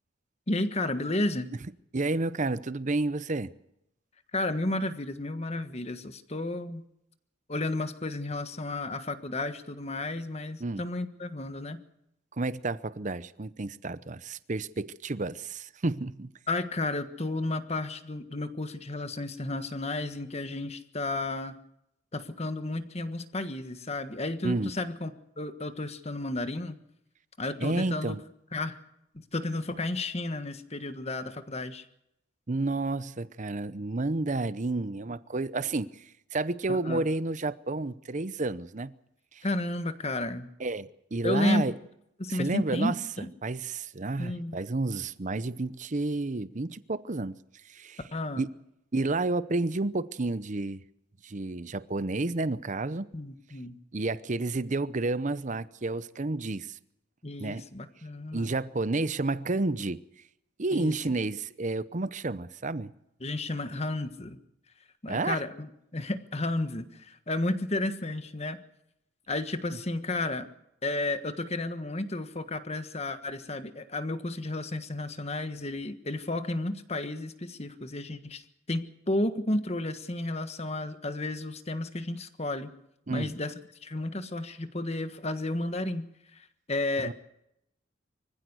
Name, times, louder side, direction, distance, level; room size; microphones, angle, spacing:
voice 1, 0.5-1.5 4.3-6.8 7.5-11.8 16.5-21.5 22.1-26.8 27.4-28.2 28.5-28.8 29.3-31.8 36.7-37.0 39.4-40.5 41.2-41.7 42.2-43.3 44.2-44.6 48.1-48.4 53.1-53.8 57.2-58.5 60.7-60.9 63.2-64.4 65.0-68.6 69.3-70.5 70.8-78.4 78.7-82.7 83.1-83.5 83.8-86.1 86.7-87.1, left 2 dB, 35° left, 1.4 m, -32 dB
voice 2, 1.9-3.5 10.6-10.8 12.4-16.3 24.4-24.7 27.6-28.2 32.5-38.9 39.3-39.4 40.6-41.7 42.3-43.0 43.4-47.3 47.7-48.0 48.4-48.5 48.9-50.8 51.2-53.1 53.9-56.8 57.4-57.6 58.3-60.0 60.6-62.9 65.1-65.4 83.1-83.3 87.0-87.1, right 2 dB, 40° right, 0.7 m, -30 dB
24.5 x 15.5 x 8.1 m
head